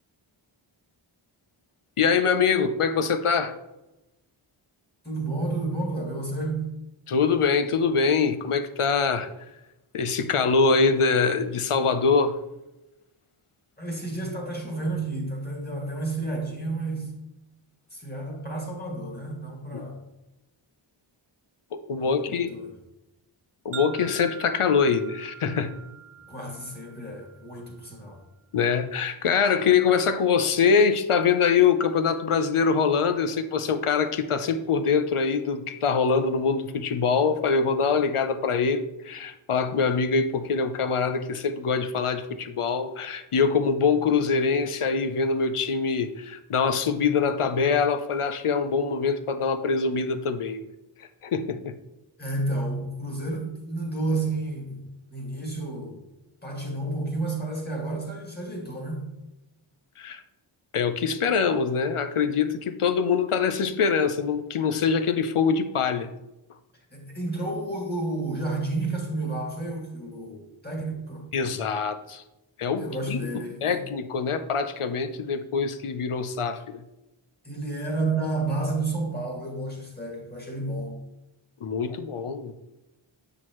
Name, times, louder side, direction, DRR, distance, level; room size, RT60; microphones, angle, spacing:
voice 1, 2.0-3.6 7.1-9.3 9.9-12.4 19.7-19.9 21.7-22.5 23.6-25.8 28.5-50.7 51.0-51.8 60.0-60.2 60.7-66.1 71.3-72.2 72.6-73.2 73.6-76.8 81.6-82.5, left 5 dB, 85° left, 10 dB, 0.7 m, -24 dB
voice 2, 5.0-6.8 13.8-17.1 17.9-20.0 21.9-22.7 26.3-28.2 52.2-56.0 56.4-59.1 66.9-71.3 72.8-73.8 77.4-81.0, right 2 dB, 20° left, -1 dB, 2.1 m, -31 dB
Wind chime, 23.7-28.0, right 8 dB, 90° right, 0.7 m, -44 dB
7.8 x 6.0 x 3.1 m, 0.96 s
wide cardioid pair, 45°, 50 cm